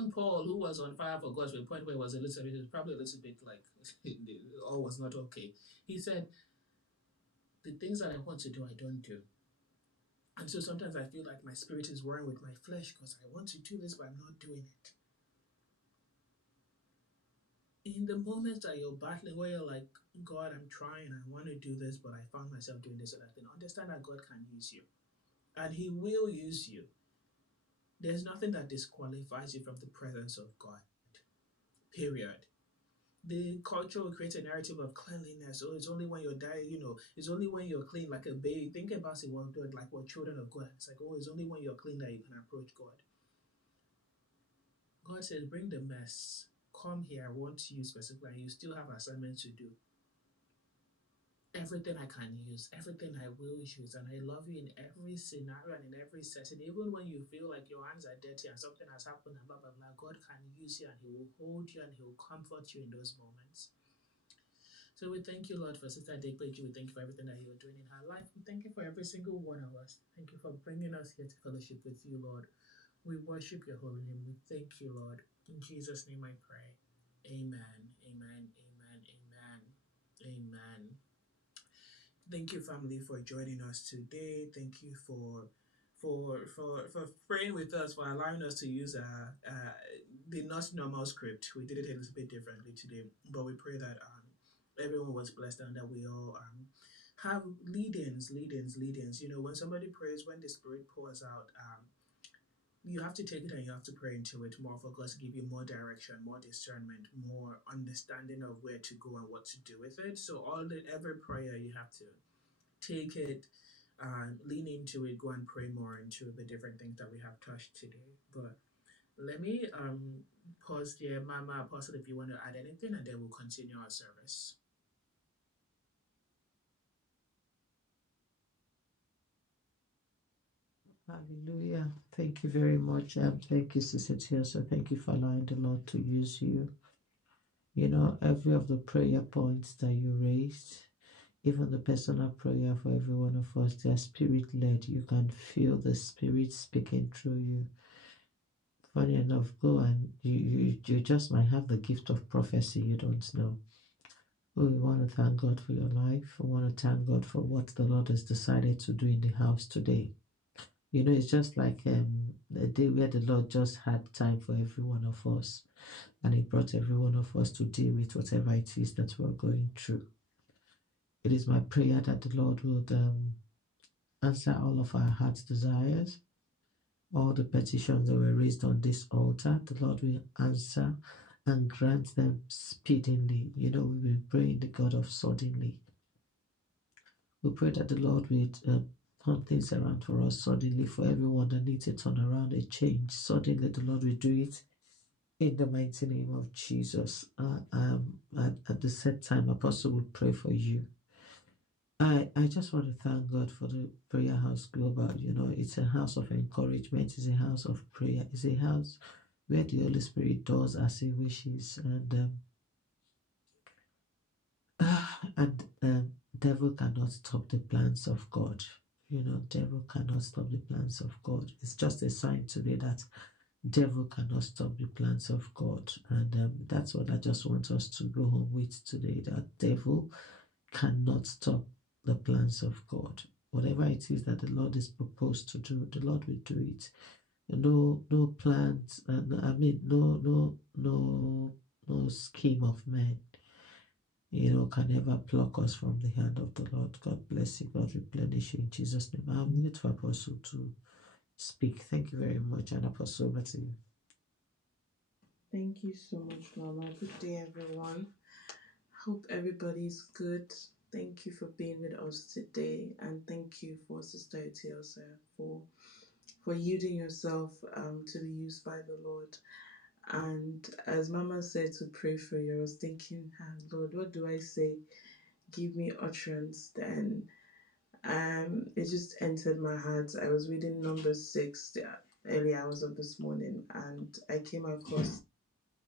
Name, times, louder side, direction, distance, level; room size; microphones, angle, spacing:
voice 1, 0.0-6.4 7.6-9.2 10.4-14.6 17.8-19.8 20.1-24.8 25.5-26.8 28.0-30.8 31.9-32.4 33.2-42.9 45.0-46.4 46.7-49.7 51.5-63.7 64.6-75.2 75.5-76.7 77.2-79.7 80.2-80.9 81.7-85.5 86.0-94.3 94.8-101.9 102.8-112.2 112.8-118.5 118.9-124.5, left 2 dB, 65° left, 1.9 m, -43 dB
voice 2, 131.1-136.7 137.7-148.1 148.9-153.5 154.6-160.1 160.6-160.7 160.9-170.0 171.2-173.3 174.2-176.2 177.1-185.7 187.4-188.8 189.2-194.6 195.4-200.9 201.2-201.4 202.0-209.2 209.5-212.4 214.8-216.1 216.4-218.8 219.1-223.3 223.6-230.4 230.7-231.6 232.0-233.1 233.5-234.9 235.2-237.2 237.5-240.5 240.7-241.5 241.9-243.2 243.5-243.8 244.3-253.7, left 2 dB, 85° left, 0.9 m, -31 dB
voice 3, 255.5-266.1 266.4-275.2 275.5-277.2 278.0-285.2, left 1 dB, 40° left, 1.0 m, -38 dB
5.2 x 2.6 x 2.9 m
head